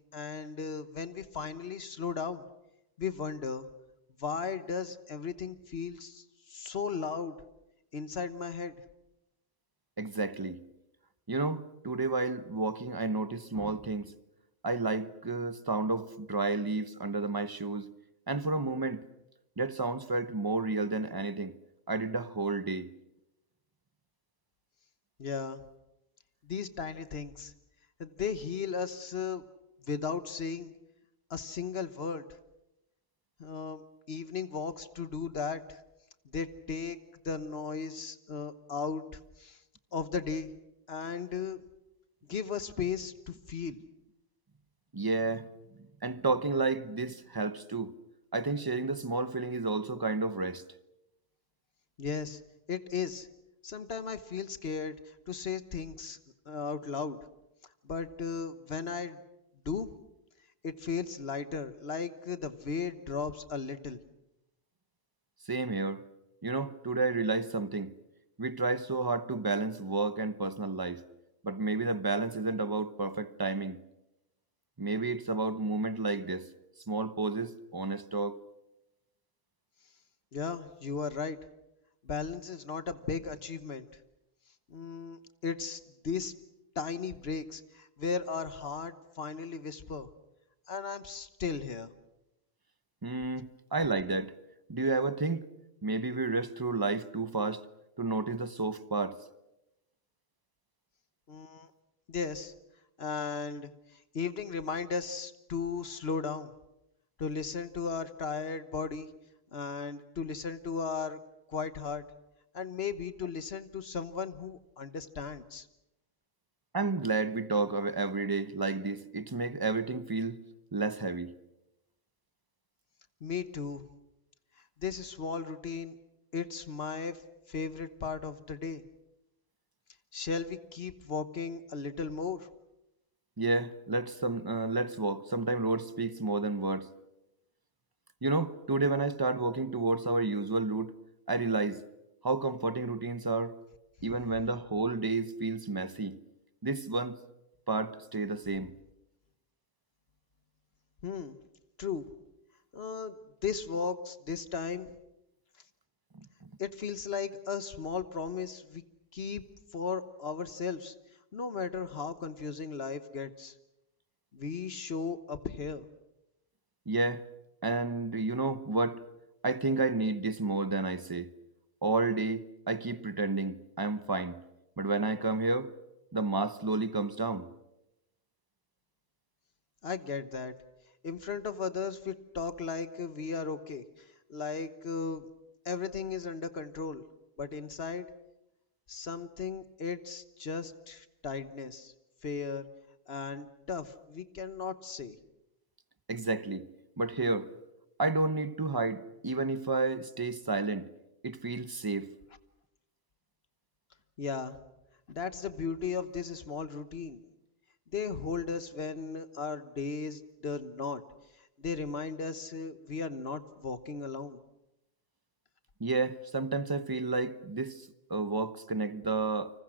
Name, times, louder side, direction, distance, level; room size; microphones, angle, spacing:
voice 1, 0.0-2.4 3.0-3.7 4.2-7.4 7.9-8.7 25.2-25.6 26.4-27.5 28.0-29.4 29.9-30.7 31.3-32.2 33.4-33.8 34.1-35.8 36.3-37.0 37.2-39.0 39.4-39.6 39.9-40.5 40.9-41.6 42.3-43.8 52.0-52.4 52.7-53.3 53.6-56.2 56.5-57.2 57.8-59.2 59.6-59.9 60.6-64.0 80.3-81.4 82.0-83.9 84.7-86.3 86.7-90.1 90.7-91.9 101.3-101.7 102.1-102.5 103.0-106.5 107.2-109.1 109.5-111.2 111.5-112.0 112.5-115.7 123.2-123.8 124.8-125.9 126.3-127.2 127.5-128.8 130.1-132.5 151.0-151.4 151.8-152.1 152.7-153.2 153.4-155.0 156.6-158.8 159.1-159.4 159.7-160.9 161.3-163.5 164.3-165.9 179.8-180.5 181.0-185.3 185.6-187.0 187.4-188.1 188.9-191.9 192.2-192.6 193.1-195.2 204.2-204.6 205.1-207.2 207.9-211.0 211.6-214.4, left 5 dB, 70° left, 1.4 m, -36 dB
voice 2, 10.0-10.6 11.3-14.1 14.6-17.9 18.3-19.1 19.6-21.5 21.9-22.9 44.9-45.5 46.0-47.9 48.3-50.6 65.5-66.0 66.4-67.9 68.4-71.0 71.4-73.8 74.8-76.5 76.9-78.4 93.0-94.3 94.7-95.4 95.8-97.7 98.0-99.2 116.7-120.4 120.7-121.3 133.4-136.9 138.2-140.9 141.3-141.8 142.2-143.6 144.0-146.2 146.6-147.2 147.7-148.7 156.1-156.3 166.9-167.2 167.6-169.0 169.4-171.3 171.8-174.4 174.8-175.7 176.1-177.5 196.1-196.7 197.0-197.5 198.0-200.9 201.2-202.1 215.8-219.6, right 3 dB, 20° right, 0.9 m, -31 dB
29.5 x 26.0 x 6.4 m
omnidirectional pair, 1.1 m